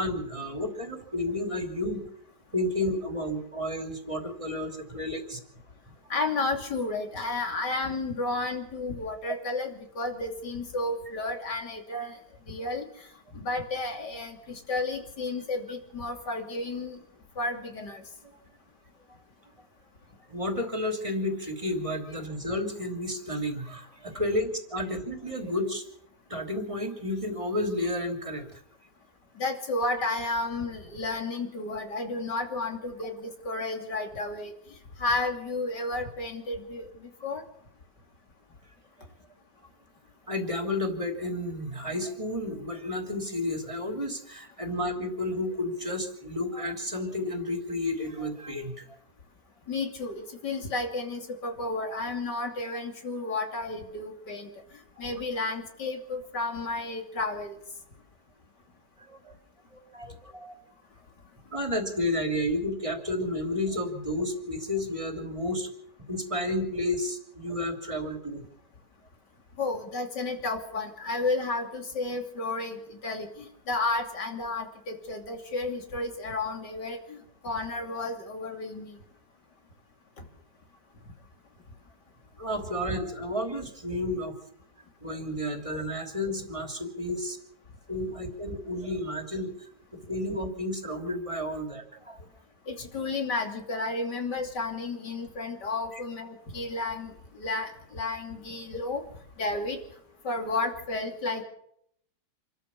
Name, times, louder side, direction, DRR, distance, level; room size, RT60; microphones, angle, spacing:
voice 1, 0.0-2.0 2.5-5.4 20.3-25.8 26.3-28.6 40.3-48.8 59.0-59.3 59.7-60.5 61.5-65.7 66.1-68.4 82.4-84.3 85.0-87.4 87.9-89.7 90.1-92.3 95.9-96.0, left 1 dB, 20° right, 4 dB, 3.0 m, -31 dB
voice 2, 6.1-12.2 12.5-12.9 13.3-17.0 17.4-18.0 29.4-34.5 35.0-37.4 49.7-54.5 55.0-57.6 69.6-77.2 77.4-79.0 92.7-99.0 99.4-99.8 100.2-101.4, left 2 dB, 75° left, 4 dB, 3.5 m, -32 dB
27.0 x 13.5 x 7.2 m, 0.71 s
omnidirectional pair, 1.8 m